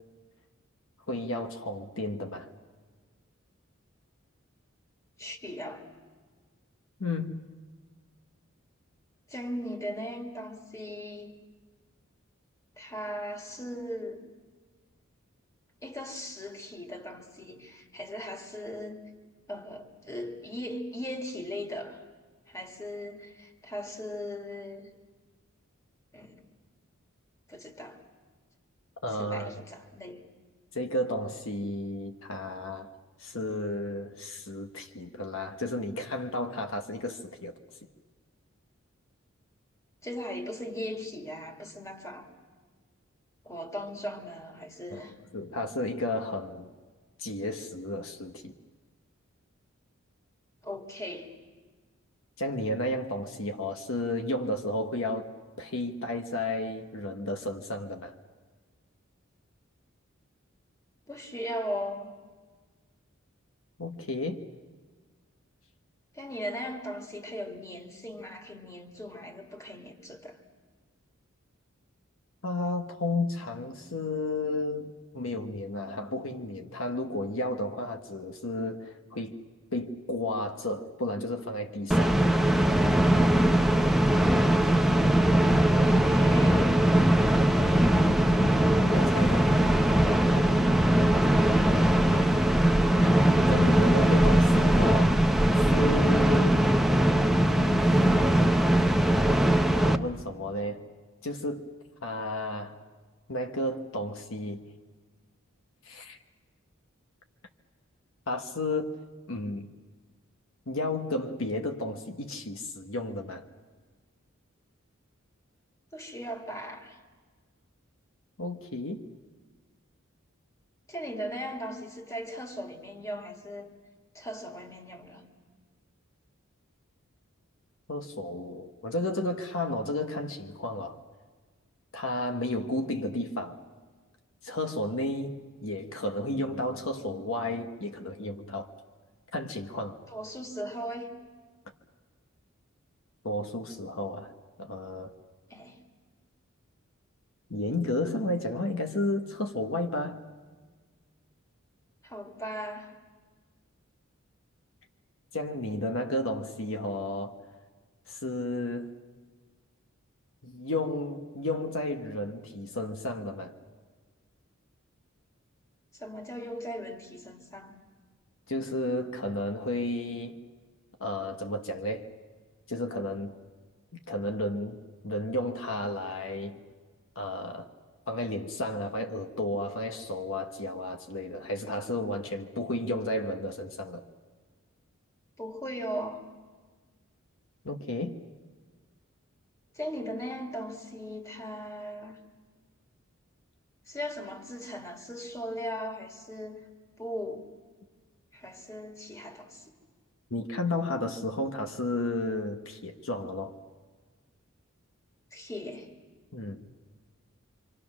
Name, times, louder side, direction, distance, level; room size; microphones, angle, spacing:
voice 1, 1.1-2.5 7.0-7.4 29.0-29.6 30.7-32.9 33.2-37.5 44.9-45.0 45.3-46.7 47.2-48.5 52.4-55.3 55.6-58.1 63.8-64.4 72.4-79.3 79.7-82.2 88.9-89.5 90.3-90.5 93.0-93.1 93.5-95.4 95.7-96.6 97.1-98.2 99.7-100.8 101.2-101.7 102.0-102.8 103.3-104.6 105.8-106.2 108.3-108.9 109.3-109.7 110.7-113.4 118.4-119.0 127.9-131.0 131.9-133.6 134.4-138.7 139.3-140.0 143.2-144.3 144.6-145.1 147.5-150.2 155.3-157.4 158.1-158.9 160.4-163.5 168.5-170.4 171.0-172.1 172.7-173.3 174.1-176.6 177.1-177.7 178.1-184.0 187.6-188.1 200.3-203.6 206.3-206.6, left 1 dB, 75° left, 1.3 m, -32 dB
voice 2, 5.2-5.9 9.3-11.3 12.8-14.2 15.8-19.0 19.5-22.0 22.5-24.9 26.1-26.4 27.5-28.0 29.2-30.2 40.0-42.3 43.4-45.2 50.6-51.3 61.1-62.2 66.1-70.4 85.8-86.7 92.1-92.4 115.9-117.0 120.9-123.7 124.1-125.2 140.1-141.1 145.5-145.8 152.0-153.0 165.9-167.7 185.4-186.3 189.7-192.2 193.9-196.7 197.0-197.5 198.3-199.7 205.3-205.9, equal, 15° left, 2.3 m, -38 dB
sound 1, 81.9-100.0, right 1 dB, ahead, 0.7 m, -21 dB
27.5 x 25.5 x 6.1 m
head